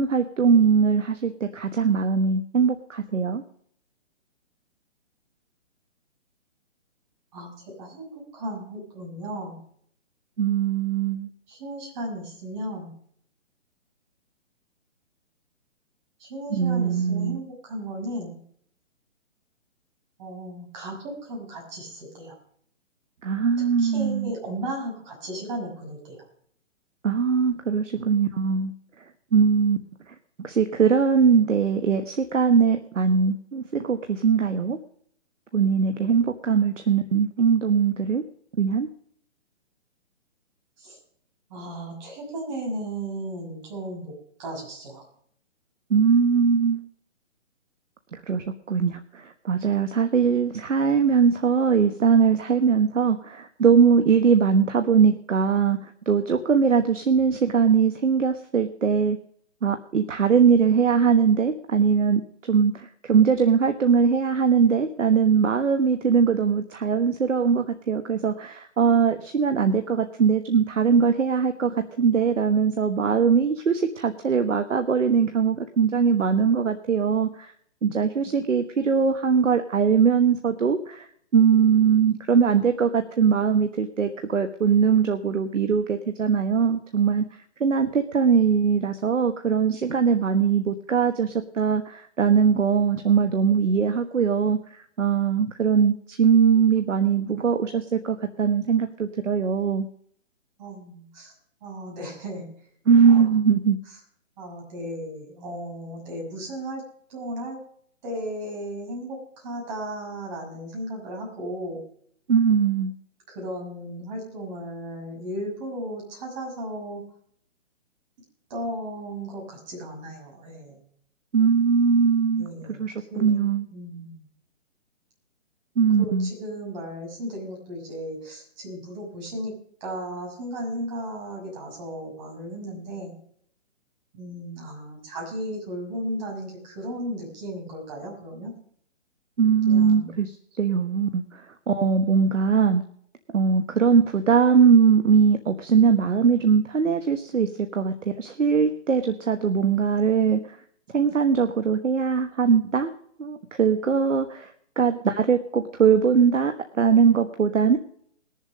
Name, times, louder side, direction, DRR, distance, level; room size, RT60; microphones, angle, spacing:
voice 1, 0.0-3.4 10.4-11.3 16.5-17.4 23.2-24.3 27.0-28.7 29.3-29.8 30.1-34.8 35.5-38.2 38.6-38.9 45.9-46.9 48.1-59.2 59.6-62.2 62.5-77.5 77.8-81.1 81.3-87.2 87.6-99.9 102.9-103.8 112.3-112.9 121.3-123.7 125.8-126.3 139.4-142.8 143.3-150.6 150.9-152.9 153.2-157.8, right 6 dB, 80° right, 7 dB, 1.3 m, -21 dB
voice 2, 7.3-9.6 11.5-12.9 16.2-18.4 20.2-22.4 23.8-26.2 40.8-41.0 41.5-44.1 44.4-45.0 100.6-101.3 101.6-102.5 103.1-103.3 104.4-106.8 107.1-107.6 108.0-109.2 109.4-111.8 113.3-117.0 118.5-120.8 122.4-122.8 123.1-124.2 126.0-129.5 129.8-133.1 134.1-138.5 139.6-140.2, right 1 dB, 35° right, 0 dB, 6.3 m, -35 dB
20.5 x 7.3 x 5.1 m, 0.62 s
hypercardioid pair, 150°, 37 cm